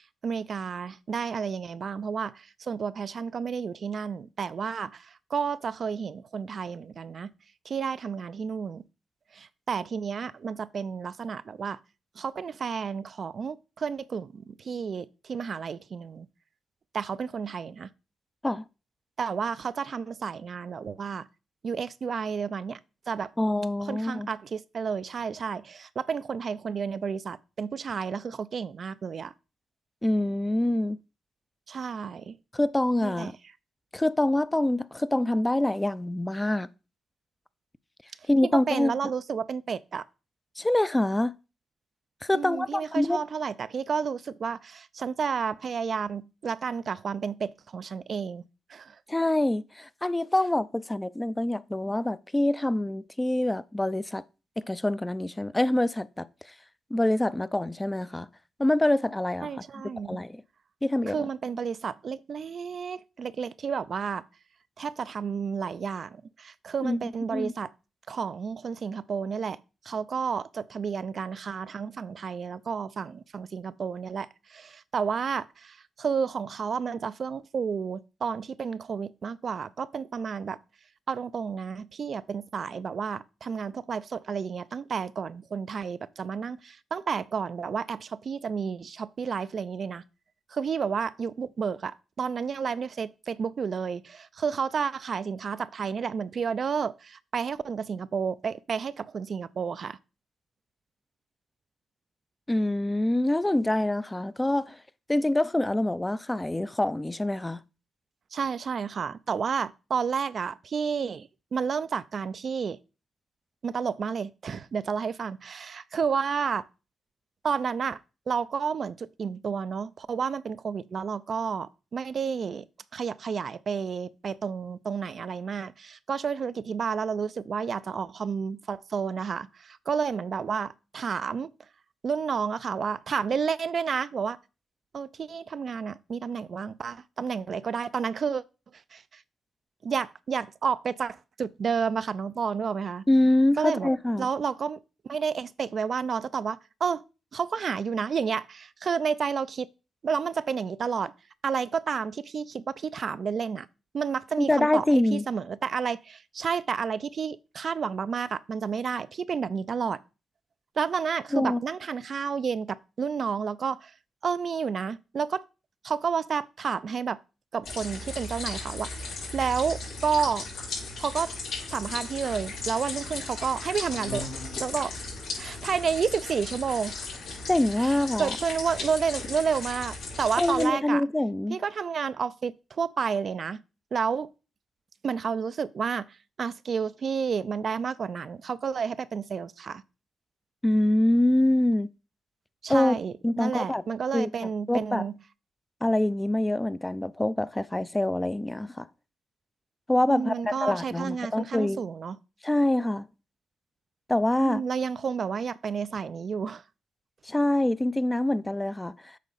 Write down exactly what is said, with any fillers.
อเมริกาได้อะไรยังไงบ้างเพราะว่าส่วนตัวแพชชั่นก็ไม่ได้อยู่ที่นั่นแต่ว่าก็จะเคยเห็นคนไทยเหมือนกันนะที่ได้ทำงานที่นู่นแต่ทีเนี้ยมันจะเป็นลักษณะแบบว่าเขาเป็นแฟนของเพื่อนในกลุ่มพี่ที่มหาลัยอีกทีนึงแต่เขาเป็นคนไทยนะค่ะแต่ว่าเขาจะทำสายงานแบบว่า ยู เอ็กซ์ ยู ไอ อะไรประมาณเนี้ยจะแบบค่อนข้างอาร์ติสต์ไปเลยใช่ใช่แล้วเป็นคนไทยคนเดียวในบริษัทเป็นผู้ชายแล้วคือเขาเก่งมากเลยอะอืมใช่คือตองอ่ะคือตองว่าตองคือตองทำได้หลายอย่างมาก ทีนี้พี่ตก็องเป็นแล้วเรารู้สึกว่าเป็นเป็ดอะใช่ไหมคะ คือตองว่าตพี่องไม่ค่อยทำชได้อบเท่าไหร่แต่พี่ก็รู้สึกว่า ฉันจะพยายามละกันกับความเป็นเป็ดของฉันเอง ใช่ อันนี้ต้องแบบปรึกษานิดนึงต้องอยากรู้ว่าแบบพี่ทำที่แบบบริษัทเอกชนก่อนหน้านี้ใช่ไหมเอ้ยทำบริษัทแบบบริษัทมาก่อนใช่ไหมคะแล้วมันเป็นบริษัทอะไรอะใช่คะใช่ บริษัทอะไรพี่ทำเกี่ยวกับอะไรคือมันเป็นบริษัทเล็กๆเล็กๆที่แบบว่าแทบจะทำหลายอย่าง คืออืมันเป็นบริษัทมของคนสิงคโปร์เนี่ยแหละ เขาก็จดทะเบียนการค้าทั้งฝั่งไทยแล้วก็ฝั่งฝั่งสิงคโปร์เนี่ยแหละ แต่ว่าคือของเขาอะมันจะเฟื่องฟูตอนที่เป็นโควิดมากกว่า ก็เป็นประมาณแบบเอาตรงๆนะพี่อะเป็นสายแบบว่าทำงานพวกไลฟ์สดอะไรอย่างเงี้ยตั้งแต่ก่อนคนไทยแบบจะมานั่งตั้งแต่ก่อนแบบว่าแอปช้อปปี้จะมีช้อปปี้ไลฟ์อะไรอย่างงี้เลยนะ คือพี่แบบว่ายุคบุกเบิกอะตอนนั้นยังไลฟ์ในเฟซเฟซบุ๊กอยู่เลย คือเขาจะขายสินค้าจากไทยนี่แหละเหมือนพรีออเดอร์ไปให้คนกับสิงคโปร์ไปไปให้กับคนสิงคโปร์ค่ะ อืมน่าสนใจนะคะก็จริงๆก็คืออารมณ์แบบว่าขายของนี้ใช่ไหมคะใช่ใช่ค่ะ แต่ว่าตอนแรกอ่ะพี่มันเริ่มจากการที่มันตลกมากเลย เดี๋ยวจะเล่าให้ฟัง คือว่าตอนนั้นอะเราก็เหมือนจุดอิ่มตัวเนาะเพราะว่ามันเป็นโควิดแล้วเราก็ไม่ได้ขยับขยายไปไปตรงตรงไหนอะไรมาก ก็ช่วยธุรกิจที่บ้านแล้วเรารู้สึกว่าอยากจะออกคอมฟอร์ z โซนนะคะ ก็เลยเหมือนแบบว่าถามรุ่นน้องอะค่ะว่าถามเล่นๆด้วยนะบอกว่า เออที่ทำงานอะมีตำแหน่งว่างปะตำแหน่งอะไรก็ได้ตอนนั้นคือ อยากอยากออกไปจากจุดเดิมอะค่ะน้องตองนึกออกไหมคะอืมก็เลเข้ายใจแบบค่ะแล้วเราก็ไม่ได้ expect ไว้ว่าน้องจะตอบว่า เออเขาก็หาอยู่นะอย่างเงี้ยคือในใจเราคิดแล้วมันจะเป็นอย่างนี้ตลอดอะไรก็ตามที่พี่คิดว่าพี่ถามเล่นๆอะมันมักจะมีจะได้คำตอบจริให้งพี่เสมอ แต่อะไรใช่แต่อะไรที่พี่คาดหวังมากๆอะมันจะไม่ได้พี่เป็นแบบนี้ตลอด แล้วตอนนั้นอะคือแบบนั่งทานข้าวเย็นกับรุ่นน้องแล้วก็ เออมีอยู่นะ แล้วก็เขาก็ WhatsApp ถามให้แบบกับคนที่เป็นเจ้านายเขาอะแล้วก็เขาก็สัมภาษณ์พี่เลย แล้ววันรุ่งขึ้นเขาก็ให้ไปทำงานเลย แล้วก็ภายในยี่สิบสี่ชั่วโมง เจ๋งมากเกิอ่ะดขึ้นรวดรวดเร็วรวดเร็วมาก แต่ว่าเออตอนอันแรนี้กอันอะนี้เจ๋งพี่ก็ทำงานออฟฟิศทั่วไปเลยนะ แล้วมันเขารู้สึกว่าอ่ะสกิลพี่มันได้มากกว่านั้น เขาก็เลยให้ไปเป็นเซลส์ค่ะ อืมเออใช่ จริงๆตอนั่งนแหละ ก็แบบมันก็เลคุยยเป็กับนเป็น พวกแบบอะไรอย่างนี้มาเยอะเหมือนกันแบบพวกแบบคล้ายๆเซลล์อะไรอย่างเงี้ยค่ะเพราะว่าแบบมันทำการก็ตลาดใช้พเนาะลังมันงาก็นต้องคุยค่อนข้างสูงเนาะใช่ค่ะแต่ว่า อืมเรายังคงแบบว่าอยากไปในสายนี้อยู่ ใช่จริงๆนะเหมือนกันเลยค่ะ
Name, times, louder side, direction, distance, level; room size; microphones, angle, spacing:
voice 1, 0.2-7.3 7.7-8.8 9.3-11.8 12.2-16.3 16.9-17.9 19.2-21.3 21.6-22.8 23.1-23.3 23.9-29.3 31.7-32.4 33.0-33.3 38.4-40.0 42.3-48.4 48.7-49.0 59.4-60.2 61.1-64.2 64.8-67.7 68.1-69.6 69.8-80.6 81.1-90.0 90.5-100.0 108.3-112.8 113.6-116.7 117.4-118.0 118.3-122.6 122.9-131.5 132.0-134.4 134.9-138.4 138.9-139.2 139.8-143.0 143.6-143.9 144.2-144.8 145.1-147.0 147.3-149.7 150.0-151.1 151.4-153.7 153.9-154.8 155.1-160.0 160.8-163.9 164.2-165.4 165.8-167.2 167.5-170.5 171.0-171.3 171.7-174.2 174.6-174.9 175.4-177.1 177.8-181.0 181.5-183.6 183.9-184.3 185.0-186.1 186.4-189.8 192.6-195.1 200.1-202.2 204.4-206.6, right 6 dB, 60° right, 0.5 m, -31 dB
voice 2, 23.4-24.3 30.0-31.0 32.5-33.3 33.9-36.7 38.3-38.9 40.6-41.3 42.2-43.2 49.1-54.2 54.6-56.3 56.9-58.3 58.6-59.5 60.1-60.4 60.8-61.2 66.8-67.5 102.5-104.8 105.1-107.6 143.1-144.3 154.4-155.2 161.3-161.6 177.5-178.3 180.4-181.6 190.6-191.9 192.7-192.9 193.2-193.8 194.1-194.3 194.7-195.0 195.8-198.9 199.9-201.8 202.4-203.1 204.1-204.6 207.2-209.2, left 1 dB, 15° left, 0.6 m, -25 dB
sound 1, 167.6-180.6, left 3 dB, 80° left, 3.8 m, -36 dB
8.2 x 5.4 x 4.1 m
supercardioid pair, 50°, 0 cm